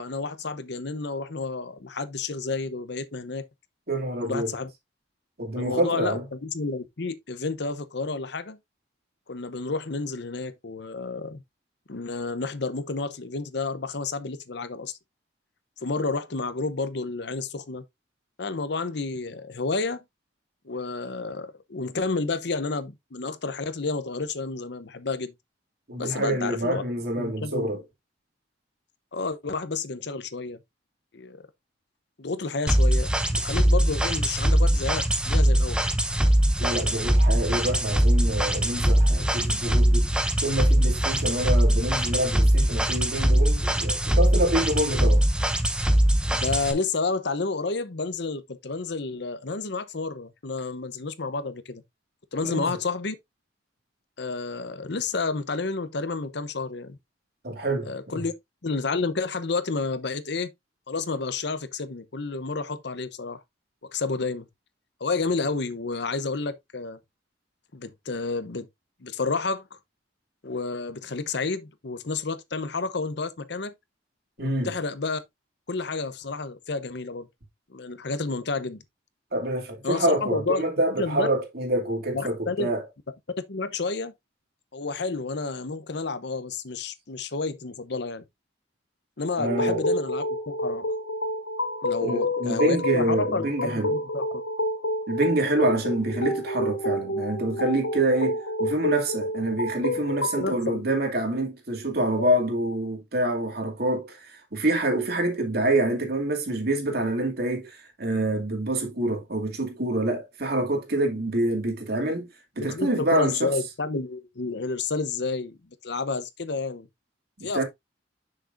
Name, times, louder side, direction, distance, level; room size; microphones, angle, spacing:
voice 1, 0.0-3.4 4.2-4.7 5.6-8.6 9.3-11.4 11.9-15.0 15.8-17.8 18.4-20.0 20.6-25.3 26.0-26.8 27.2-27.7 29.1-30.6 31.1-31.4 32.2-35.8 46.3-51.8 52.3-53.2 54.2-57.0 57.8-58.3 58.6-60.5 60.9-63.4 63.9-64.5 65.0-67.0 67.7-68.7 69.0-69.8 70.4-73.7 74.4-75.2 75.7-77.3 77.7-78.8 79.8-80.7 81.0-81.3 82.1-82.7 83.5-84.1 84.7-88.2 89.2-90.8 91.8-94.2 100.3-101.0 102.1-102.3 112.6-115.6 115.8-116.9 117.4-117.6, left 3 dB, 65° left, 0.8 m, -30 dB
voice 2, 3.9-4.5 5.4-6.2 25.9-27.8 36.6-40.1 40.4-45.2 52.4-52.8 57.4-58.2 74.4-74.7 79.3-82.8 89.4-89.8 92.0-94.0 95.1-112.3 112.6-113.5 117.4-117.6, right 1 dB, 55° right, 2.6 m, -26 dB
sound 1, 32.7-46.7, right 1 dB, 5° right, 0.9 m, -21 dB
sound 2, 89.4-100.4, left 1 dB, 90° left, 2.7 m, -29 dB
7.3 x 6.5 x 2.5 m
head